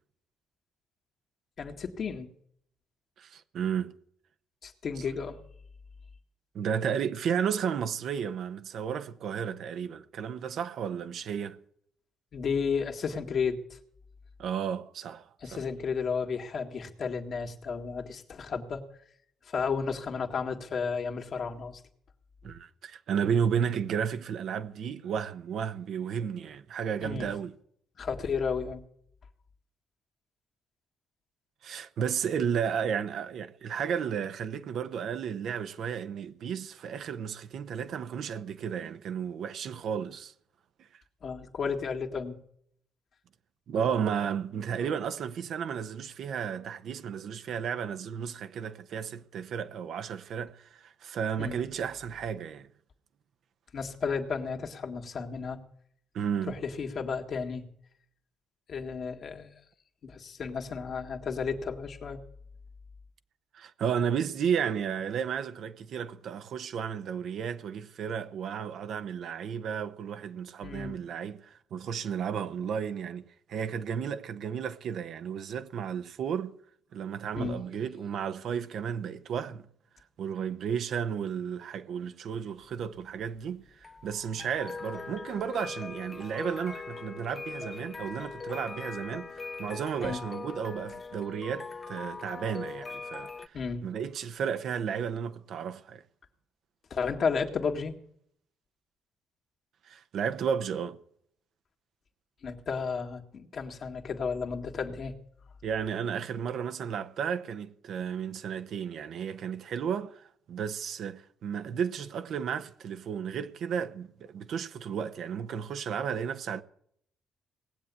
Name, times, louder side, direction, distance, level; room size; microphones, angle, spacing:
voice 1, 1.6-2.3 4.6-5.4 12.3-13.8 15.4-18.8 19.5-21.8 27.0-27.3 28.0-28.8 41.2-42.4 51.4-51.6 53.7-55.6 56.5-57.7 58.7-59.5 60.0-62.2 70.6-71.0 77.4-77.6 90.0-90.2 93.5-93.9 96.9-98.0 102.4-105.2, left 5 dB, 55° left, 2.0 m, -33 dB
voice 2, 3.2-3.9 6.5-11.6 14.4-15.6 22.4-27.5 31.6-40.3 40.8-40.9 43.7-52.7 56.1-56.6 63.5-73.2 73.5-76.6 76.9-79.7 80.2-93.6 93.8-96.0 99.8-101.0 105.6-116.6, right 7 dB, 70° right, 1.0 m, -33 dB
sound 1, 82.4-93.5, left 4 dB, 35° left, 0.6 m, -41 dB
18.5 x 7.9 x 8.6 m
supercardioid pair, 70°, 0 cm